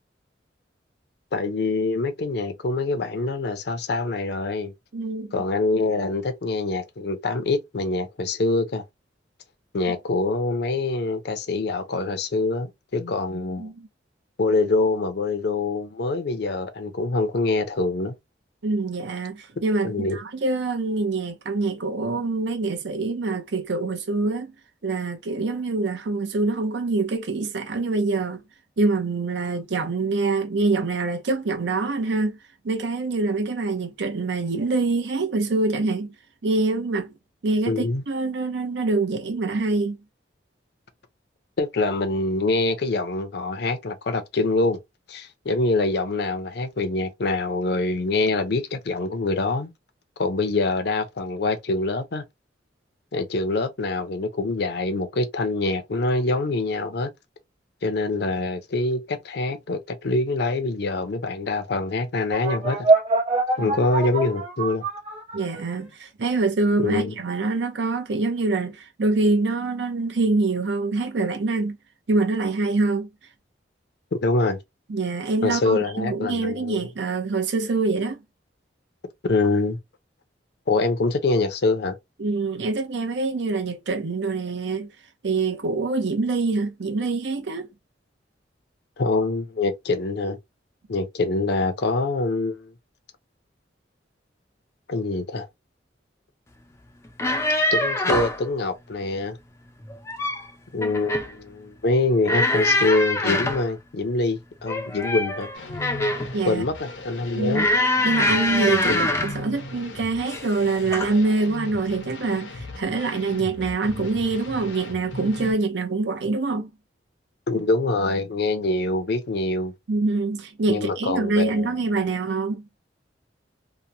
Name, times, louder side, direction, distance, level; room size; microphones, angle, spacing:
voice 1, 1.3-4.7 5.3-8.8 9.7-13.7 14.4-18.1 19.8-20.2 37.7-38.0 41.6-44.8 45.1-49.7 50.2-52.2 53.1-57.1 57.8-62.9 63.6-64.8 66.8-67.2 74.2-74.6 75.4-76.8 79.2-79.8 80.7-82.0 89.0-90.4 90.9-92.7 94.9-95.5 97.7-99.4 100.7-105.5 106.5-107.7 108.8-109.2 117.5-119.7 120.7-121.7, left 3 dB, 60° left, 0.6 m, -25 dB
voice 2, 4.9-5.3 13.6-13.9 18.6-24.5 24.8-28.4 28.8-32.4 32.6-36.1 36.4-37.1 37.4-40.0 63.6-63.7 65.3-71.8 72.1-73.1 74.9-78.2 82.2-84.9 85.2-87.7 106.3-106.6 107.3-107.7 108.0-116.7 119.9-122.6, right 3 dB, 70° right, 0.6 m, -25 dB
sound 1, 62.3-65.8, right 3 dB, 30° right, 1.0 m, -23 dB
sound 2, 97.0-98.4 99.8-100.5 100.8-101.3 102.2-103.7 104.6-106.3 107.5-109.4 110.3-110.6 110.9-111.1, left 1 dB, 15° left, 0.4 m, -24 dB
sound 3, 105.6-115.5, left 2 dB, 85° left, 0.8 m, -38 dB
2.9 x 2.1 x 2.5 m
head